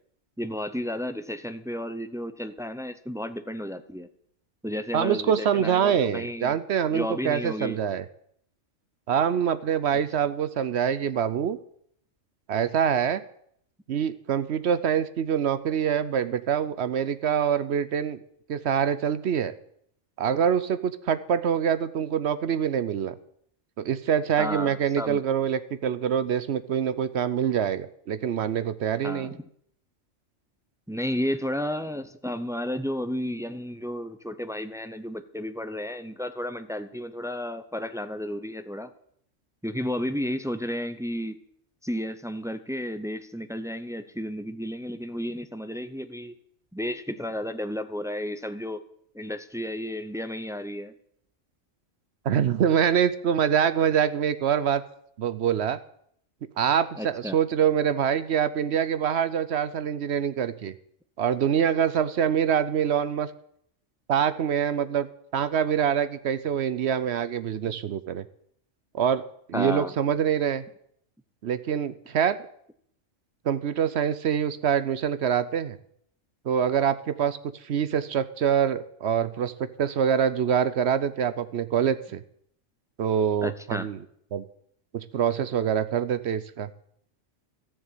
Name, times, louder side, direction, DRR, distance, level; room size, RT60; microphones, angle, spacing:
voice 1, 0.4-4.1 4.6-6.6 6.9-7.8 24.4-25.2 29.0-29.4 30.9-38.9 39.6-41.4 41.8-46.3 46.7-48.8 49.1-50.9 57.0-57.4 69.5-69.9 83.4-83.9, left 1 dB, 5° right, 10 dB, 0.3 m, -32 dB
voice 2, 4.9-8.0 9.1-11.6 12.5-13.2 13.9-18.2 18.5-19.5 20.2-23.1 23.8-29.3 52.2-54.8 55.2-55.8 56.6-60.7 61.2-63.3 64.1-65.1 65.3-68.2 68.9-69.2 69.5-70.6 71.4-72.4 73.4-75.8 76.4-77.4 77.6-82.2 83.0-84.0 84.3-84.4 84.9-86.7, right 8 dB, 65° right, 14 dB, 0.9 m, -25 dB
13.5 x 7.4 x 8.3 m, 0.68 s
omnidirectional pair, 1.3 m